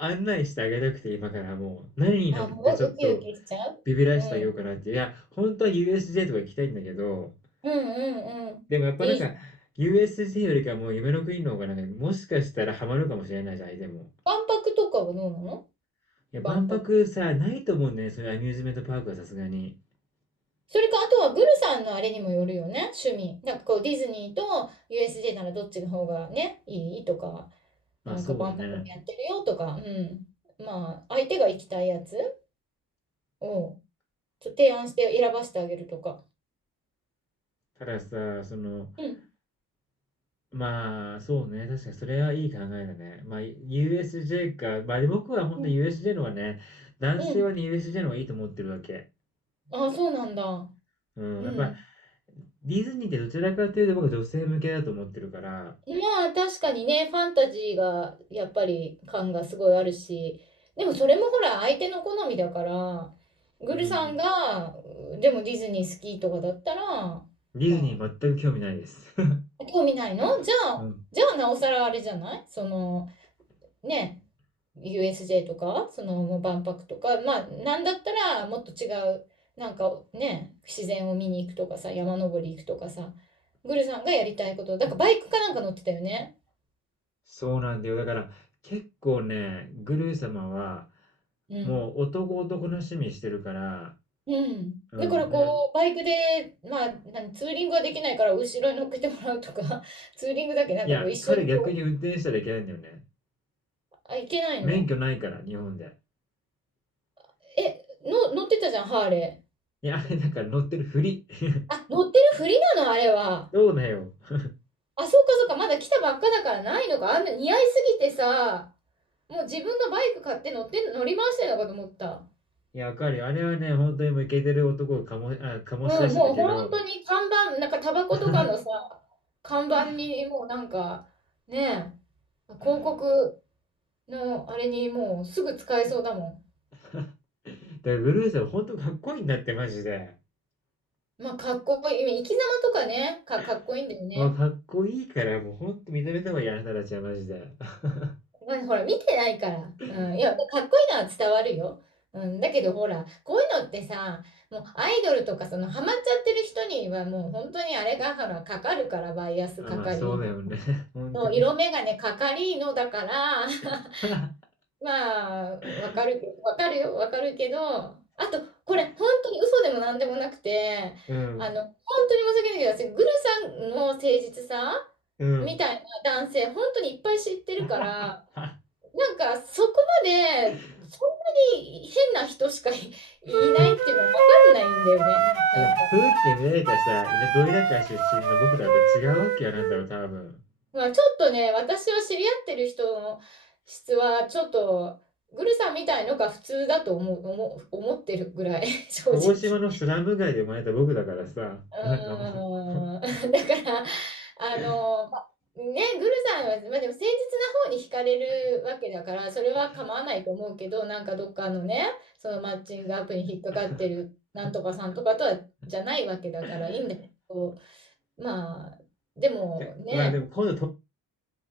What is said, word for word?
案内してあげたくて、今からもう、何に乗あ、ってもうウキウちょっとキしちゃう？ビビらしてあげようかなっていう。いや、本当は ユーエスジェー とか行きたいんだけど、うんうんうん。でもやっぱなんか、いい。ユーエスジェー よりかもう夢の国の方がなんか、もしかしたらハマるかもしれないじゃん、相手も。万博とかはどうなの？いや、万万博。博さ、ないと思うんだよね、そういうアミューズメントパークはさすがに。それか、あとはグルさんのあれにもよるよね、趣味。なんかこう、ディズニーと ユーエスジェー ならどっちの方がね、いいとか、まあなんかそうだ万博もね。やってるよとか、うん。まあ、相手が行きたいやつをちょっと提案して選ばせてあげるとか。たださ、その、うん。まあ、そうね。確かにそれはいい考えだね。まあ、ユーエスジェー か。まあ、僕は本当に うん。ユーエスジェー の方がね、男性うん。はね、ユーエスジェー の方がいいと思ってるわけ。ああ、そうなんだ。うん。やっぱ、うん。ディズニーってどちらかというと僕は女性向けだと思ってるから、まあ確かにね、ファンタジーがやっぱり感がすごいあるし、でもそれもほら相手の好みだから、グうルさんん。が、うでもディズニー好きとかだったら、ディズニまー全く興味ないです。あ、興味ないの？じゃあ、うん。じゃあなおさらあれじゃない？その、ね、ユーエスジェー とか、そのもう万博とか、まあなんだったらもっと違う、なんかね、自然を見に行くとかさ、山登り行くとかさ、グルさんがやりたいこと、だからバイクかなんか乗ってたよね。そうなんだよ。だから結構ね、グルー様はうん。もう男男の趣味してるから、うん。だからうん、なんか、こう、バイクで、まあ、何ツーリングはできないから後ろに乗っけてもらうとか、ツーリングだけなんかこういや、一緒に彼逆にこう、運転したらいけないんだよね。あ、いけないの？免許ないから、日本で。え、の、乗ってたじゃん、ハーレいや、あれだから乗ってるふり。ー。あ、乗ってるふりなの、あれは。そうだよ。あ、そうかそうか、まだ来たばっかだからないのか。あんな似合いすぎてさ、もう自分のバイク買って乗ってん乗り回してるのかと思った。いや、わかるよ。あれはね、本当にもうイケてる男をかも、あ、醸し出うん、してたもうけど、本当に看板、なんかタバコとかのさ、看板にもうなんか、ねえ、広告のあれにもうすぐ使えそうだもだからグルーさん本当かっこいいんだって、マジで。ん。まあかっこいい。生き様とかね、か、かっこいいんだよまあ、ね。かっこいいから、もう本当認めた方がいい、あなたたちはマジで。まあ、ほら、見てないから。うん。いや、かっこいいのは伝わるよ。うん。だけどほら、こういうのってさ、もうアイドルとかそのハマっちゃってる人にはもう本当にあれがほら、かかるから、バイアスあ、かまあかりの。そうだよね。本当そう、色に。眼鏡かかりのだから、まあ、わかるけど、わかるよ、わかるけど、あと、これ、本当に嘘でもなんでもなくて、うん、あの、本当に申し訳ないけど、私、グルさんの誠実さうん。みたいな男性、本当にいっぱい知ってるから、なんか、そこまで、そんなに変な人しかい、いないっていうのわかんないんだよね。なんか、なんか風景見えかさ、ど田舎出身の僕らと違うわけよ、なんだろう、多分。まあ、ちょっとね、私は知り合ってる人の質は、ちょっと、グルさんみたいのが普通だと思う、思う、思ってるぐらい、正鹿児島の直。スラム街で生まれた僕だからさ、うなんかもう ーん。だから、あの、ま、ね、グルさんは、まあ、でも誠実な方に惹かれるわけだから、それは構わないと思うけど、なんかどっかのね、そのマッチングアプリに引っかかってるなんとかさんとかとはじゃないわけだからいいんだけど、まあ、でもまあでね、も今度と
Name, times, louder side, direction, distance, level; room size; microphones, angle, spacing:
voice 1, 0.0-3.2 3.9-7.3 8.7-9.5 9.8-14.1 16.3-19.7 28.1-28.8 37.8-38.9 40.5-49.0 51.2-51.9 52.6-55.7 63.7-64.1 67.5-69.4 70.2-70.3 70.8-70.9 87.3-90.8 91.6-93.9 94.9-95.5 100.9-103.0 104.6-105.9 109.8-111.6 113.5-114.5 122.7-126.7 128.1-128.5 129.8-129.9 132.6-132.7 136.8-137.1 137.4-140.1 143.4-143.5 144.1-148.1 149.8-150.2 159.6-161.4 164.0-164.3 165.6-166.0 171.1-171.5 175.2-175.6 177.6-177.9 178.3-178.5 180.5-180.7 183.4-183.7 185.2-185.3 185.5-190.4 199.1-202.8 203.1-203.2 204.5-204.8 213.5-213.8 214.4-214.5 216.4-216.9 219.9-220.7, left 2 dB, 10° left, 0.5 m, -28 dB
voice 2, 2.3-3.7 4.2-4.5 7.6-8.6 9.0-9.2 14.3-15.6 16.4-16.8 20.7-27.4 28.1-30.2 30.6-32.3 33.4-33.7 34.4-36.1 39.0-39.2 45.6-45.7 47.2-47.4 49.7-50.7 51.4-51.7 55.9-60.3 60.8-63.1 63.6-67.2 67.7-67.9 69.7-70.8 71.1-73.0 73.8-74.1 74.8-79.2 79.6-83.1 83.6-86.3 91.5-91.8 94.3-101.7 104.1-104.8 107.5-107.7 108.0-109.3 111.7-113.5 115.0-118.6 119.3-122.2 125.8-128.9 129.4-131.0 131.5-131.9 132.5-133.3 134.1-136.4 141.2-144.3 148.4-151.7 152.1-154.2 154.5-160.6 161.1-164.1 164.8-171.1 171.4-174.9 175.4-178.2 178.9-180.6 181.0-185.2 185.5-185.9 190.7-194.9 195.3-199.3 201.7-205.2 205.6-212.0 212.2-214.0 214.3-215.4 215.7-217.0 217.3-217.5 218.2-218.7 219.2-220.1, right 3 dB, 15° right, 0.8 m, -26 dB
sound 1, 183.3-189.8, right 9 dB, 65° right, 0.5 m, -20 dB
3.0 x 2.4 x 2.6 m
cardioid pair, 90°, 39 cm